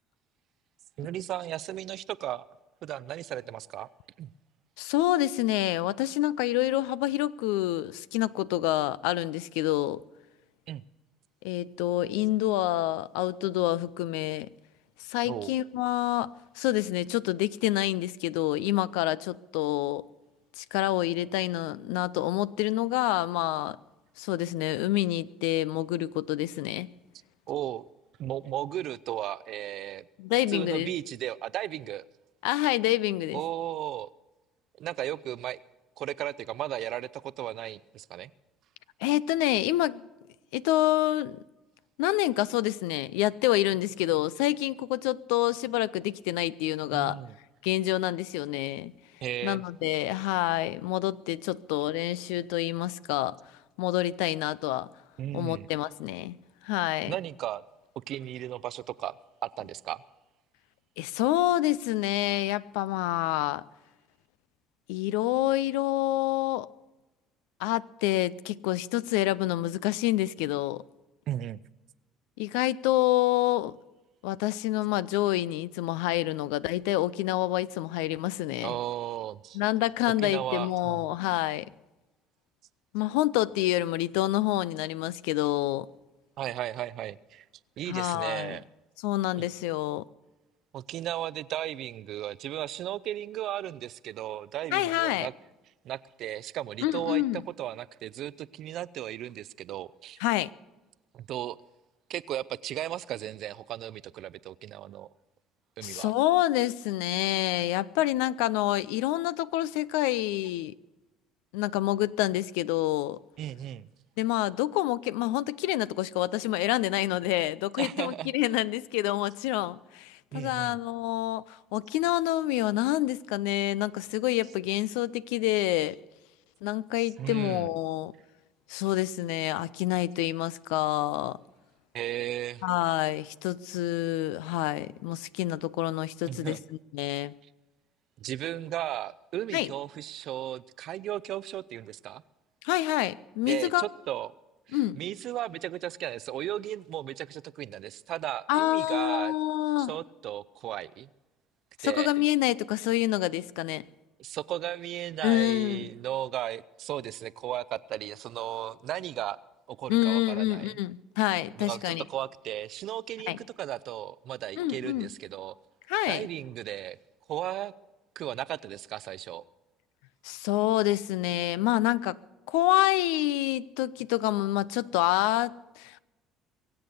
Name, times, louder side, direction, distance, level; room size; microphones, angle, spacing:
voice 1, 1.0-2.5 2.8-3.9 4.2-4.3 10.7-10.8 15.2-15.5 27.5-27.8 28.2-30.0 30.5-32.1 33.3-34.1 34.8-35.6 36.0-38.3 46.9-47.4 49.2-49.6 55.2-55.7 57.1-57.6 58.0-59.2 59.4-60.0 71.3-71.6 78.6-79.6 80.1-81.1 86.4-87.4 87.8-88.6 89.3-89.5 90.7-95.3 95.8-100.2 101.1-101.6 102.1-105.1 105.8-106.1 113.4-113.9 117.8-118.3 120.3-120.8 127.2-127.7 131.9-132.6 136.3-136.6 138.2-142.2 143.4-144.3 144.7-149.3 149.8-151.1 151.8-152.1 154.2-159.4 159.7-160.8 161.6-165.5 166.1-167.0 167.3-167.7 168.2-169.4, right 12 dB, 65° right, 0.5 m, -35 dB
voice 2, 4.8-10.0 11.4-14.5 15.0-20.0 20.6-23.8 24.2-26.9 30.2-30.9 32.4-33.4 39.0-40.1 40.5-41.4 42.0-47.2 47.6-48.9 49.4-53.4 53.8-54.9 55.3-56.4 56.6-57.1 61.0-63.6 64.9-66.7 67.6-70.8 72.4-73.8 74.2-78.8 79.5-81.7 82.9-85.9 87.9-88.6 89.0-90.0 94.7-95.3 96.8-97.4 100.2-100.5 105.8-110.7 111.5-113.2 114.2-126.0 126.6-128.1 128.7-131.4 132.6-136.6 136.9-137.3 139.5-139.7 142.6-143.8 144.7-145.0 148.5-149.9 151.8-153.8 155.2-155.9 159.9-162.0 163.3-163.4 164.6-165.1 165.9-166.3 170.2-172.2 172.5-176.0, left 16 dB, 85° left, 0.4 m, -27 dB
23.0 x 7.8 x 6.9 m
supercardioid pair, 85°, 0 cm